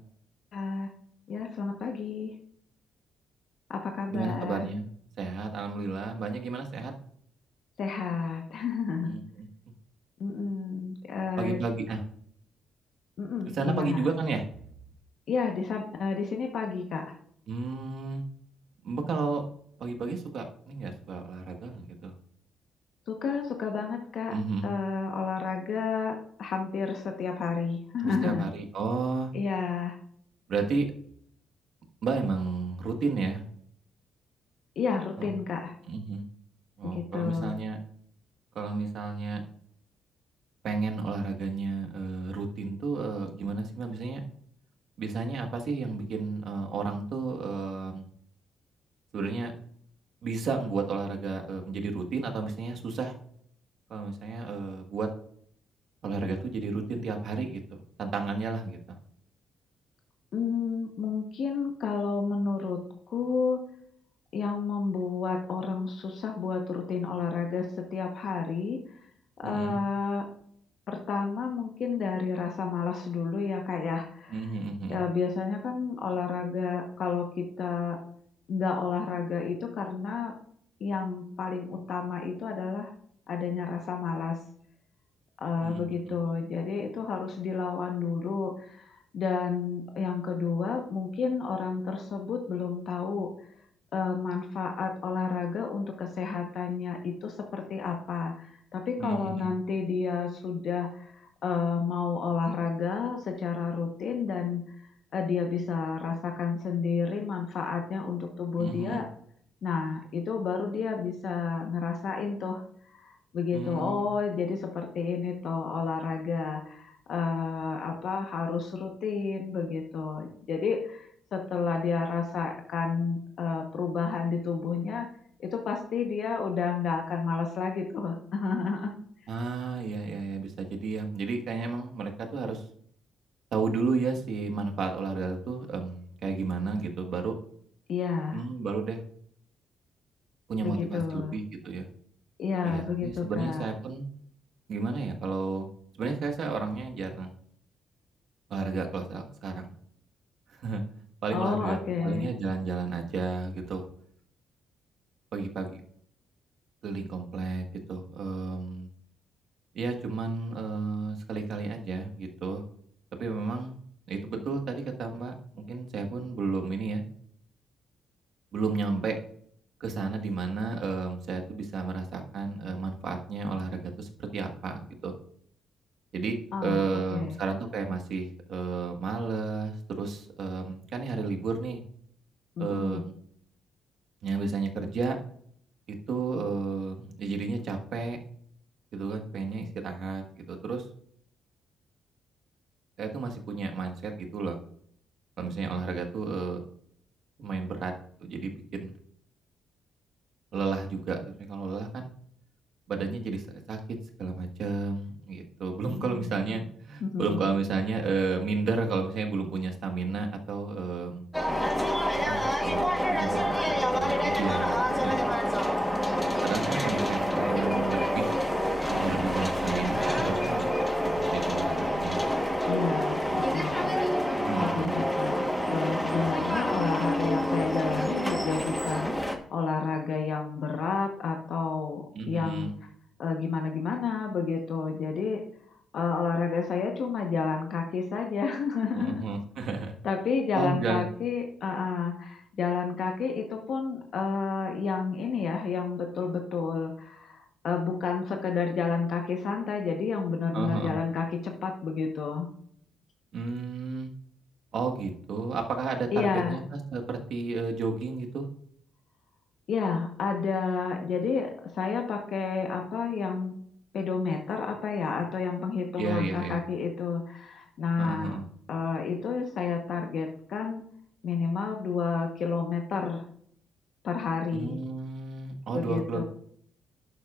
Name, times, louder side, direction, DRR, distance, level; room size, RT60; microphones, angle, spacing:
voice 1, 0.5-0.9 1.3-2.3 3.7-4.6 7.8-9.1 10.2-11.6 13.2-14.1 15.3-17.2 23.1-24.3 24.6-28.5 29.3-30.0 34.8-35.7 36.8-37.5 60.3-63.6 64.3-68.8 69.4-70.3 70.9-74.5 74.9-78.0 78.5-80.3 80.8-82.9 83.3-84.4 85.4-93.3 93.9-109.0 109.6-125.1 125.4-128.9 137.9-138.4 140.6-141.4 142.4-143.7 151.3-152.3 176.5-177.3 182.6-183.0 205.9-206.6 207.0-207.4 222.6-224.0 224.6-232.7 233.2-235.4 235.9-239.2 240.0-252.5 256.1-256.6 259.7-263.5 263.9-268.4 268.7-270.8 271.2-273.2 274.0-274.8 275.7-276.2, left 5 dB, 65° left, 3 dB, 1.1 m, -31 dB
voice 2, 4.1-4.9 5.2-6.9 9.0-9.5 11.4-12.0 13.5-14.4 17.5-18.2 18.8-19.4 19.8-22.1 24.3-24.7 28.0-29.3 30.5-30.9 32.0-33.4 35.2-35.3 35.9-36.2 36.8-37.8 38.5-39.4 40.6-44.2 45.0-48.0 49.1-49.5 50.2-53.2 53.9-55.1 56.0-57.6 58.0-59.0 69.4-69.8 74.3-75.0 85.6-86.2 99.0-99.5 108.6-109.0 113.5-114.1 129.3-132.6 133.5-137.4 138.3-139.0 140.5-141.8 142.6-144.1 144.7-145.7 146.0-147.3 148.5-149.7 150.5-150.8 151.2-153.8 155.3-155.7 156.8-158.9 159.7-162.6 163.2-163.8 164.1-167.0 168.5-169.2 169.8-175.1 176.1-176.4 176.6-181.8 182.6-183.1 184.2-185.2 185.9-188.2 188.9-190.8 193.0-194.6 195.4-196.6 197.4-197.9 198.2-198.9 200.5-202.1 202.9-203.8 204.2-211.2 212.2-215.2 216.2-218.3 218.9-220.7 221.1-222.2 224.4-225.0 232.1-232.7 238.9-239.9 240.5-241.1 250.5-251.0 253.3-254.1 254.7-258.5 266.0-266.6 268.0-268.4 274.5-276.2, right 4 dB, 65° right, 3 dB, 1.5 m, -32 dB
sound 1, 211.3-229.4, equal, ahead, 1.2 m, -28 dB
11.0 x 7.1 x 2.4 m, 0.64 s
cardioid pair, 90°, 0 cm